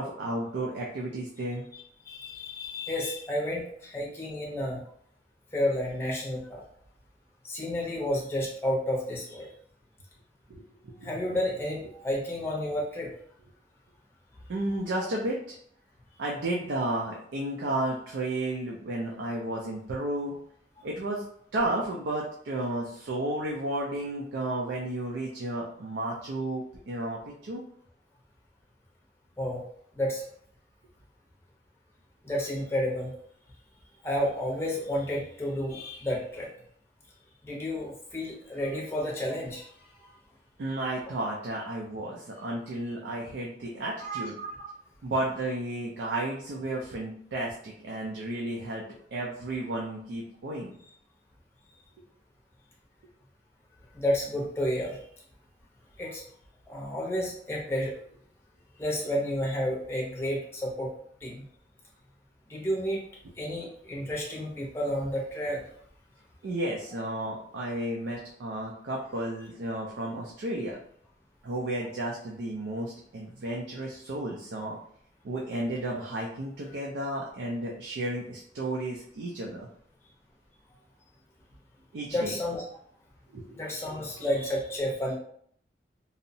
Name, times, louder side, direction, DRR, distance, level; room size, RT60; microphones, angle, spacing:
voice 1, 0.0-1.6 10.5-11.1 14.5-15.6 16.2-20.3 20.8-21.2 21.5-27.6 40.6-44.3 45.0-48.8 49.1-50.7 66.4-70.8 71.4-74.8 75.2-79.7 81.9-82.4 83.3-83.5, right 1 dB, 85° right, -2 dB, 0.4 m, -33 dB
voice 2, 1.7-4.8 5.5-6.6 7.4-9.5 11.0-13.1 15.0-15.1 29.4-29.6 30.0-30.2 32.2-33.1 34.0-36.5 37.4-39.7 44.0-44.7 53.9-55.0 56.0-56.2 56.7-57.9 58.8-60.9 61.2-61.4 62.5-63.0 63.4-65.6 82.0-82.6 83.5-85.2, left 1 dB, 15° left, -4 dB, 0.5 m, -31 dB
2.7 x 2.0 x 2.6 m, 0.63 s
head